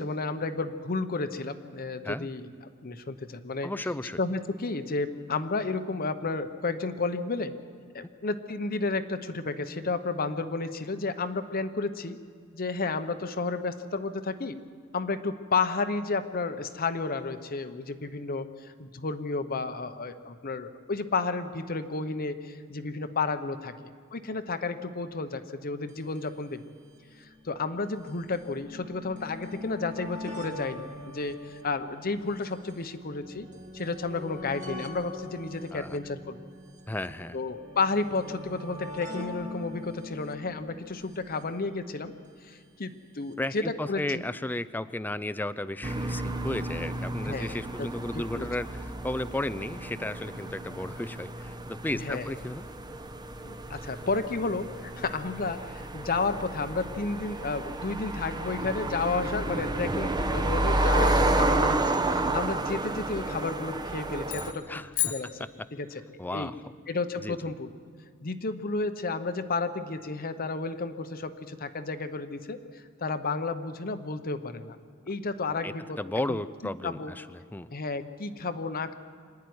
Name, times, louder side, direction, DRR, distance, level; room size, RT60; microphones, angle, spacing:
voice 1, 0.0-2.5 2.8-3.7 4.2-7.5 7.9-12.2 12.5-14.6 14.9-23.7 24.1-26.6 27.2-33.5 33.7-36.4 37.3-42.1 42.4-44.2 47.2-47.5 47.8-48.5 51.9-52.3 53.5-64.7 65.0-65.3 65.7-66.0 66.3-66.5 66.9-67.7 68.2-74.8 75.1-76.0 76.3-76.4 76.8-77.1 77.7-78.9, left 3 dB, 45° left, 9 dB, 0.9 m, -32 dB
voice 2, 3.6-4.2 35.7-36.0 36.9-37.4 43.4-52.7 64.7-64.9 66.2-66.5 67.2-67.4 75.5-77.7, left 1 dB, 10° left, 15 dB, 0.4 m, -34 dB
sound 1, 25.9-26.0 26.2-26.3 27.1-42.4 43.3-43.4 43.6-43.7, left 2 dB, 35° right, 1.4 m, -43 dB
sound 2, 45.8-64.5, right 2 dB, 20° right, 0.9 m, -31 dB
sound 3, 64.3-66.2, left 15 dB, 90° left, 2.2 m, -34 dB
25.5 x 11.0 x 9.5 m, 2.2 s
head